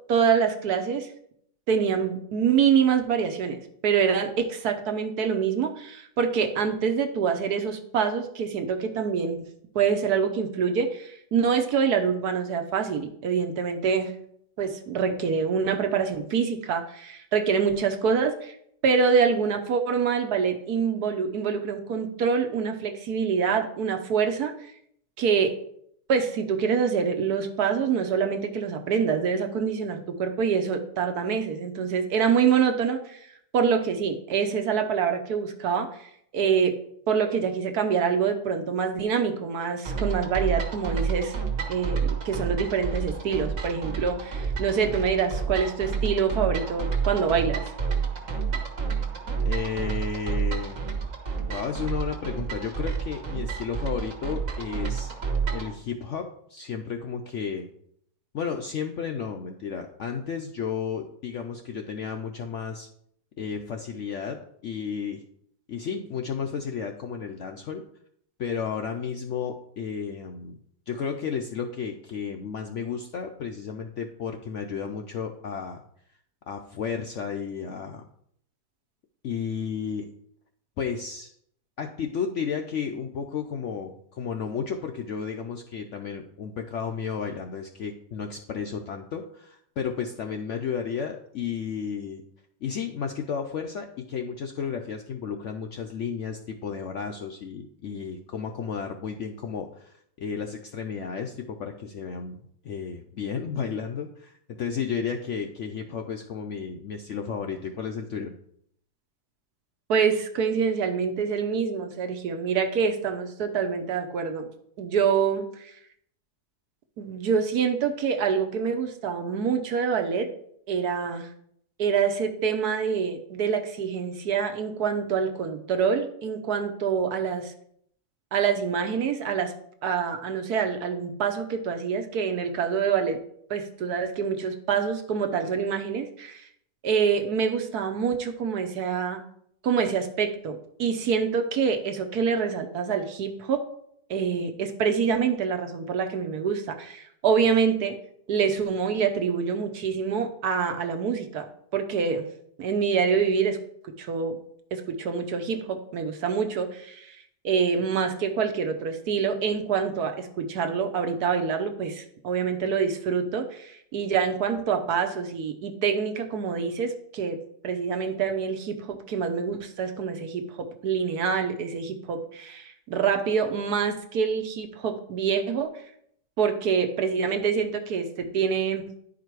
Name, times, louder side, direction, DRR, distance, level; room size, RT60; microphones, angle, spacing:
voice 1, 0.1-1.1 1.7-9.5 9.7-14.1 14.6-18.5 18.8-24.5 25.2-25.5 26.1-33.2 33.5-35.9 36.3-36.7 37.1-41.4 41.7-47.7 109.9-114.5 114.8-115.7 117.0-120.3 120.7-121.3 121.8-127.5 128.3-129.5 129.8-133.2 133.5-136.4 136.8-139.2 139.6-143.6 144.1-147.9 148.3-151.4 151.7-152.3 152.6-153.6 154.0-154.4 154.7-157.2 157.4-167.4 167.6-175.7 176.4-178.8, right 6 dB, 70° right, 5 dB, 1.3 m, -26 dB
sound 1, 39.9-55.7, right 5 dB, 55° right, 1.4 m, -30 dB
voice 2, 49.4-50.8 51.4-55.1 55.5-57.7 58.3-62.9 63.4-65.2 65.7-67.8 68.4-70.6 70.9-75.8 76.5-78.0 79.2-80.1 80.8-81.3 81.8-92.2 92.6-102.4 102.6-108.3, left 6 dB, 70° left, 4 dB, 0.7 m, -33 dB
10.0 x 4.9 x 4.6 m, 0.69 s
omnidirectional pair, 1.8 m